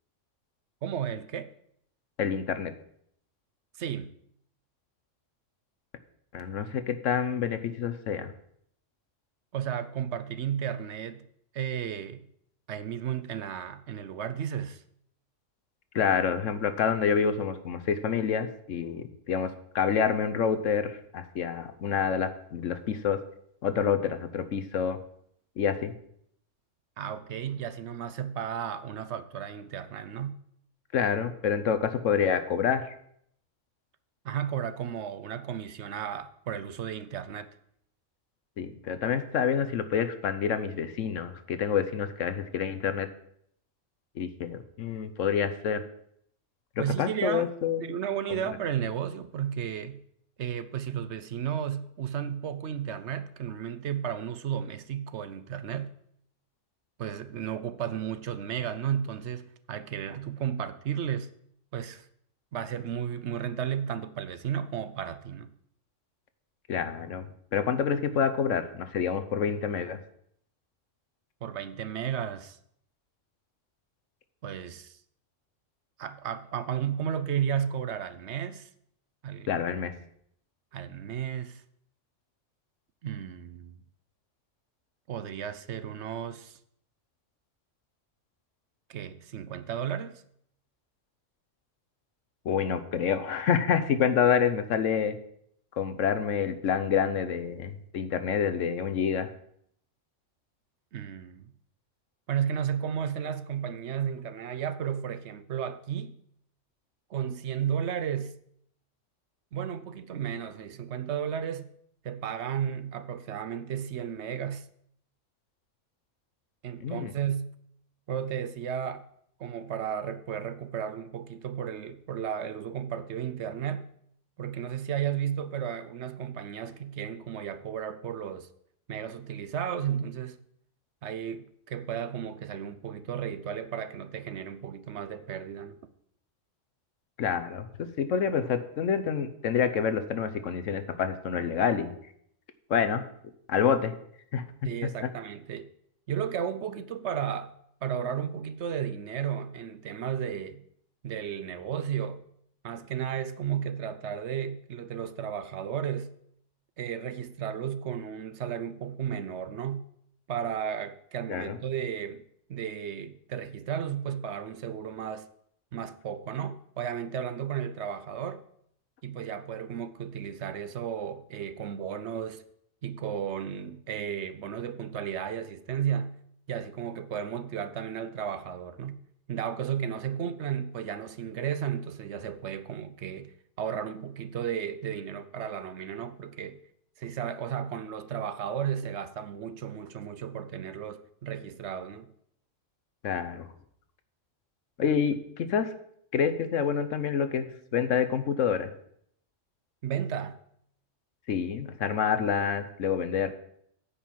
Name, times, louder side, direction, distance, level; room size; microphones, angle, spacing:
voice 1, 0.8-1.5 3.8-4.1 9.5-11.3 11.5-12.3 12.7-14.8 27.0-30.3 34.2-37.6 46.8-47.5 47.8-50.0 50.4-55.9 57.0-61.3 61.7-62.1 62.5-65.5 71.4-72.6 74.4-75.0 76.0-78.7 79.2-79.6 80.7-81.6 83.0-83.8 85.1-86.6 88.9-90.2 100.9-101.5 102.3-106.2 107.1-108.4 109.5-111.7 112.0-114.7 116.6-117.5 118.1-119.1 119.4-123.9 124.4-128.5 128.9-130.4 131.0-135.8 144.6-145.7 146.1-147.5 147.8-150.6 151.0-152.2 152.6-156.1 156.8-159.9 160.3-162.2 162.5-165.3 165.7-168.4 169.0-172.4 172.8-176.2 176.5-179.0 179.3-186.6 187.0-192.1 199.8-200.4, right 9 dB, 70° right, 0.9 m, -33 dB
voice 2, 2.2-2.7 6.3-8.3 15.9-19.5 19.7-23.2 23.6-25.0 25.6-25.9 30.9-32.9 38.6-43.1 44.2-45.8 46.8-47.9 48.3-48.4 66.7-67.3 67.5-70.0 79.5-79.9 92.4-95.2 95.8-99.3 116.8-117.1 137.2-141.9 142.7-143.0 143.5-143.9 144.3-144.4 145.0-145.1 161.3-161.6 193.0-193.5 194.8-195.7 196.1-197.5 197.7-198.7 201.3-203.3, left 7 dB, 85° left, 1.2 m, -27 dB
9.7 x 5.4 x 7.4 m
omnidirectional pair, 1.3 m